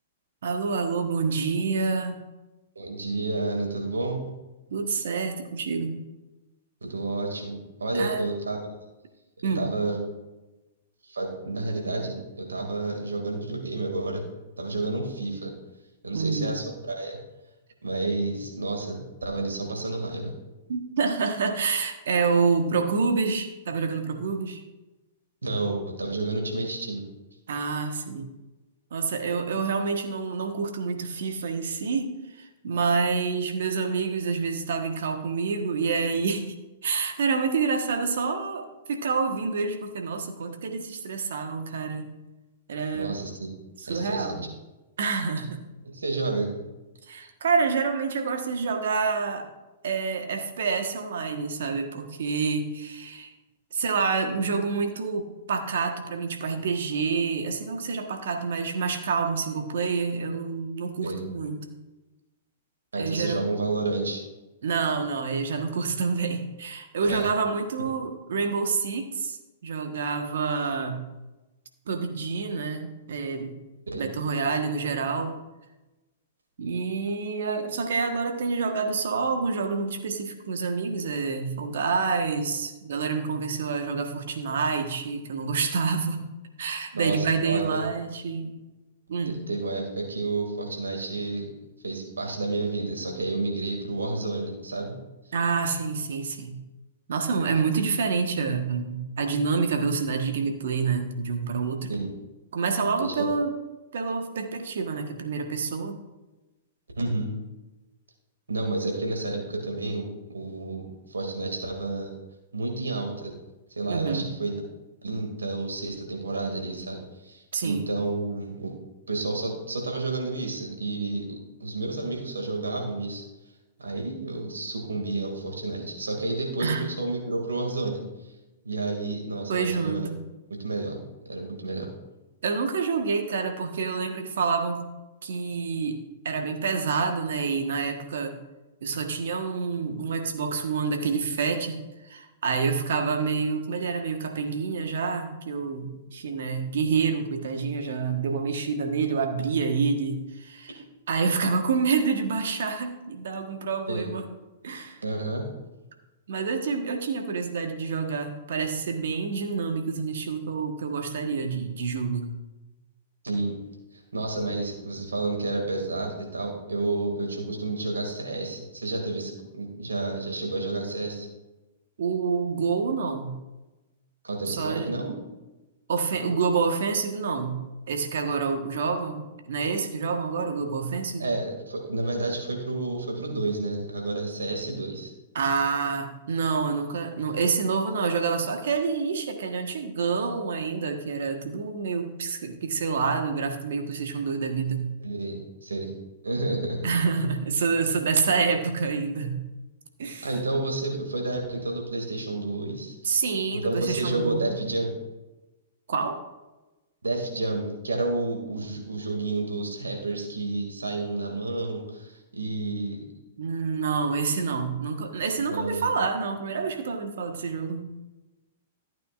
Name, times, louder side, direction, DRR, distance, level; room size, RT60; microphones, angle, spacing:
voice 1, 0.4-2.2 4.7-6.0 7.9-8.3 9.4-9.7 16.1-16.6 20.7-24.6 27.5-28.3 28.9-42.1 42.7-43.1 43.8-44.5 45.0-45.6 47.1-49.5 49.8-53.3 53.7-61.7 63.0-63.4 64.6-69.4 69.6-71.1 71.9-73.5 73.9-75.4 76.6-86.2 86.6-88.5 89.1-89.4 95.3-96.6 97.1-101.9 102.5-103.6 103.9-106.0 113.9-114.3 117.5-117.8 126.6-127.0 129.5-130.2 132.4-134.9 135.2-136.0 136.2-138.4 138.8-141.8 142.0-150.8 151.1-154.2 154.6-155.0 156.3-162.3 172.0-173.3 174.4-174.9 175.9-181.3 185.3-194.9 196.8-199.4 200.0-200.3 203.0-204.6 205.9-206.2 213.4-217.9, right 5 dB, 70° right, 5 dB, 1.4 m, -27 dB
voice 2, 2.8-4.2 6.8-8.8 9.5-10.0 11.1-14.2 14.6-15.5 16.0-17.1 17.8-20.3 25.4-27.0 42.9-43.5 43.9-44.4 45.8-46.5 61.0-61.2 62.9-64.2 67.0-67.2 73.9-74.1 86.9-87.8 89.3-91.5 91.8-94.9 101.9-102.1 103.0-103.1 107.0-107.3 108.5-112.1 112.5-113.3 113.7-114.5 115.0-118.7 119.1-123.2 123.8-128.0 128.6-130.1 130.5-131.9 153.9-154.0 155.0-155.5 163.2-163.6 164.1-171.3 174.2-175.1 181.2-185.1 195.0-195.9 196.2-196.8 200.2-202.9 203.5-204.9 207.0-213.1 215.5-215.8, right 2 dB, 90° right, 2 dB, 2.4 m, -30 dB
14.0 x 9.2 x 2.5 m, 1.1 s
hypercardioid pair, 115°, 0 cm